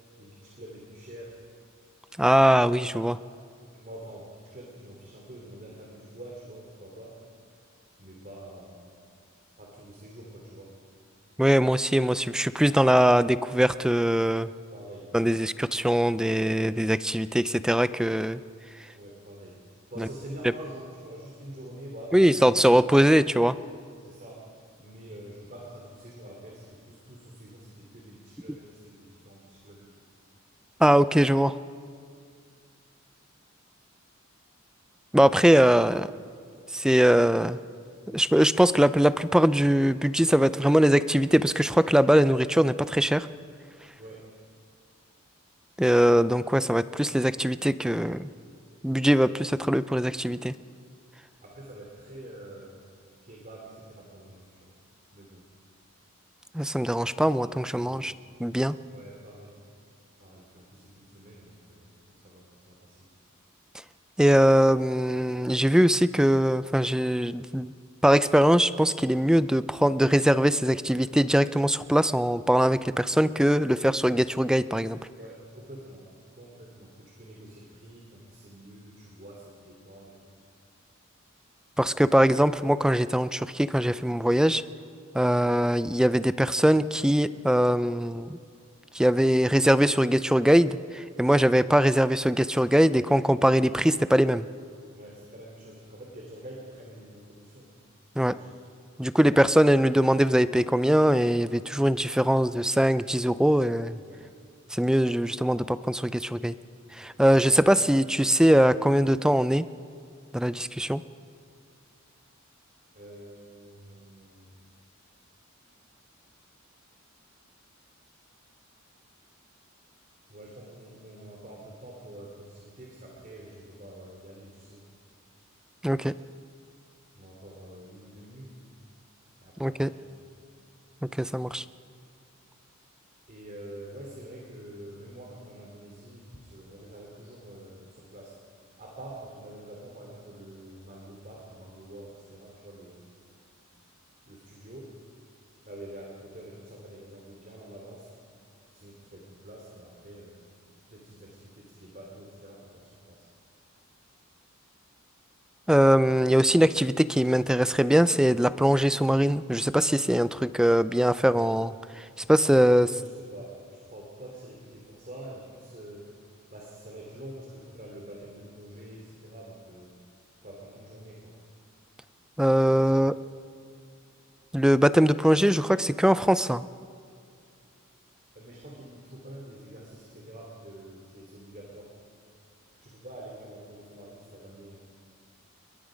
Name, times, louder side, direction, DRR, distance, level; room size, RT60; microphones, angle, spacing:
voice 1, 0.2-1.4 3.7-7.2 8.0-8.9 9.6-10.8 14.7-15.1 18.9-23.1 24.0-24.5 24.8-30.0 44.0-44.3 51.4-52.9 53.2-54.7 55.1-55.5 57.8-58.3 58.8-59.6 60.2-63.1 75.2-80.4 94.9-97.7 98.2-98.6 104.0-104.2 107.0-107.7 112.9-114.6 120.3-124.8 127.1-128.6 129.4-130.1 133.3-138.4 138.8-143.0 144.2-145.0 145.6-148.1 148.7-150.4 150.8-153.3 161.2-161.5 162.5-166.2 166.5-170.0 170.4-171.4 172.7-173.1 178.3-181.9 182.8-184.8, right 1 dB, 40° right, -2 dB, 3.2 m, -46 dB
voice 2, 2.2-3.2 11.4-14.5 15.1-18.4 20.0-20.1 22.1-23.5 30.8-31.6 35.1-36.1 36.7-37.6 38.1-43.3 45.8-48.3 48.8-50.5 56.5-58.1 58.4-58.8 64.2-67.7 68.0-75.0 81.8-84.6 85.1-88.4 88.9-94.5 98.2-98.3 99.0-104.0 104.7-106.5 106.9-109.6 110.3-111.0 125.8-126.1 129.6-129.9 131.0-131.6 155.7-162.9 172.4-173.2 174.5-176.6, equal, 5° right, 13 dB, 0.4 m, -22 dB
29.0 x 21.5 x 5.2 m, 2.3 s
head